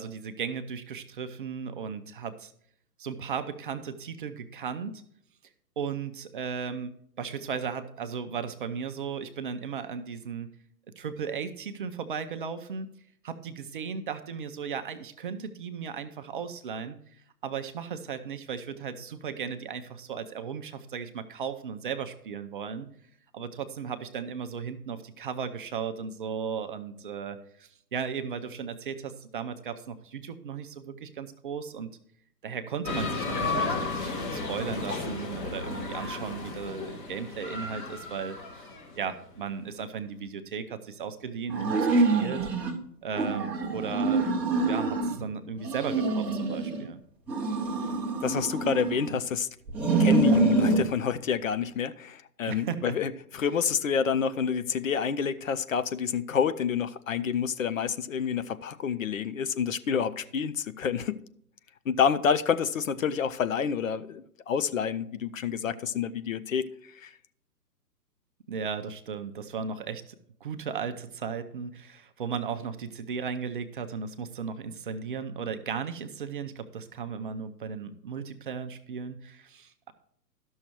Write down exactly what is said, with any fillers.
so diese Gänge durchgestriffen und hat so 'n paar bekannte Titel gekannt. Und, ähm, beispielsweise hat also, war das bei mir so, ich bin dann immer an diesen Triple-A-Titeln vorbeigelaufen, habe die gesehen, dachte mir so: „Ja, ei ich könnte die mir einfach ausleihen, aber ich mache es halt nicht, weil ich würde halt super gerne die einfach so als Errungenschaft, sage ich mal, kaufen und selber spielen wollen.“ Aber trotzdem habe ich dann immer so hinten auf die Cover geschaut und so und, äh, ja, eben, weil du schon erzählt hast, damals gab's noch YouTube noch nicht so wirklich ganz groß und daher konnte man sich halt nicht wirklich spoilern lassen oder irgendwie anschauen, wie der Gameplay-Inhalt ist, weil, ja, man ist einfach in die Videothek, hat sich's ausgeliehen und hat's gespielt, ähm, oder, ja, hat's dann irgendwie selber gekauft zum Beispiel. Das, was du grade erwähnt hast, das kennen die jungen Leute von heute ja gar nicht mehr. Ähm, weil, äh, früher musstest du ja dann noch, wenn du die C D eingelegt hast, gab's ja diesen Code, den du noch eingeben musst, der dann meistens irgendwie in der Verpackung gelegen ist, um das Spiel überhaupt spielen zu können. Und damit dadurch konntest du's natürlich auch verleihen oder ausleihen, wie du schon gesagt hast, in der Videothek. Ja, das stimmt. Das waren noch echt gute alte Zeiten, wo man auch noch die C D reingelegt hat und das musste noch installieren oder gar nicht installieren. Ich glaube, das kam immer nur bei den Multiplayer-Spielen.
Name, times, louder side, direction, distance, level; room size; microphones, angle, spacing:
voice 1, 0.0-2.5 3.0-5.0 5.8-10.5 11.0-12.9 13.2-22.9 23.3-31.9 32.4-38.7 39.0-42.5 43.0-44.3 44.6-47.0 52.5-53.0 68.5-70.2 70.4-79.9, right 6 dB, 30° right, 0.6 m, -36 dB
sound 1, 32.8-38.9, left 3 dB, 20° left, 1.2 m, -33 dB
scrapped troll sounds, 41.5-42.7 43.1-45.2 45.6-46.8 47.3-49.2 49.7-50.9, right 3 dB, 5° right, 0.8 m, -26 dB
voice 2, 48.2-49.5 50.0-61.2 61.9-67.1, left 7 dB, 55° left, 0.7 m, -28 dB
12.0 x 6.4 x 4.5 m
figure-of-eight pair, 130°, 49 cm